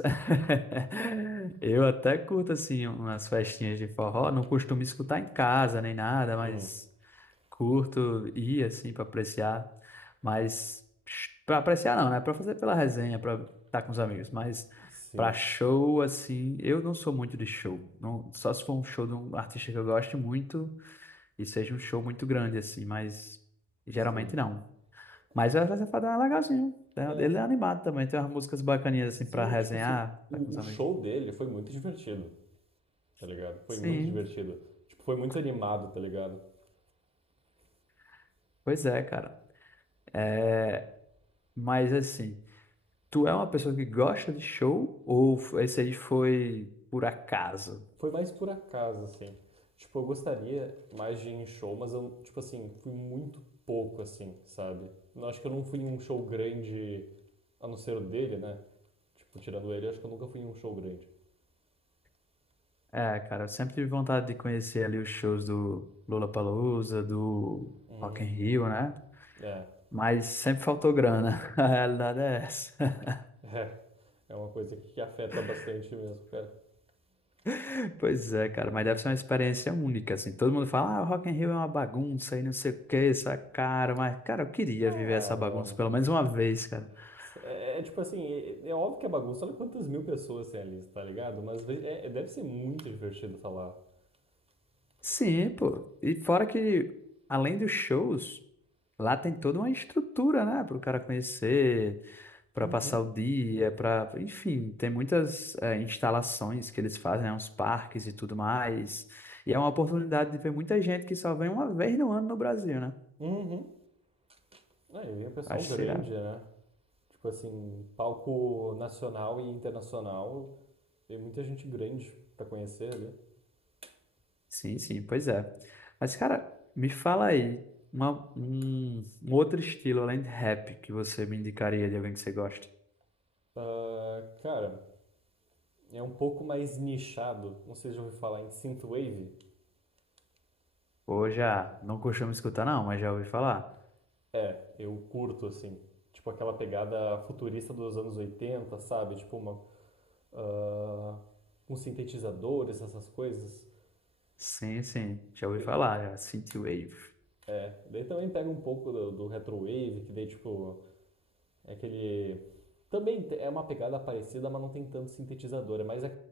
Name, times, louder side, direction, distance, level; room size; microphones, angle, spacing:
voice 1, 0.0-6.8 7.2-7.3 7.6-10.8 11.1-13.4 13.7-14.9 15.2-23.4 23.9-24.6 24.9-30.1 30.5-30.8 33.8-34.2 38.7-39.3 40.1-40.8 41.6-42.3 43.1-47.8 62.9-67.7 68.0-69.0 69.9-73.2 75.3-75.7 77.5-87.5 95.0-96.9 97.3-98.4 99.0-112.9 115.5-116.0 124.5-126.4 126.8-127.6 127.9-132.6 141.1-143.6 154.4-157.1, left 2 dB, 5° left, 0.3 m, -30 dB
voice 2, 14.8-15.3 24.2-24.3 27.0-27.4 29.3-30.0 30.3-32.3 33.2-34.6 35.0-36.4 48.0-53.3 53.7-54.9 55.1-57.0 57.6-58.6 59.3-61.0 67.9-68.6 69.4-69.7 73.4-73.8 74.3-76.5 84.8-85.8 86.9-87.0 87.4-93.7 102.6-103.0 113.2-113.7 114.5-114.6 114.9-116.4 117.2-120.5 121.1-122.1 122.4-123.1 123.8-123.9 133.6-134.8 135.9-139.3 144.3-145.8 146.3-149.6 150.3-151.2 151.7-153.6 155.6-155.8 157.5-160.8 161.7-162.4 162.9-166.2, right 1 dB, 15° right, 0.7 m, -36 dB
7.7 x 6.4 x 3.3 m
cardioid pair, 90°, 46 cm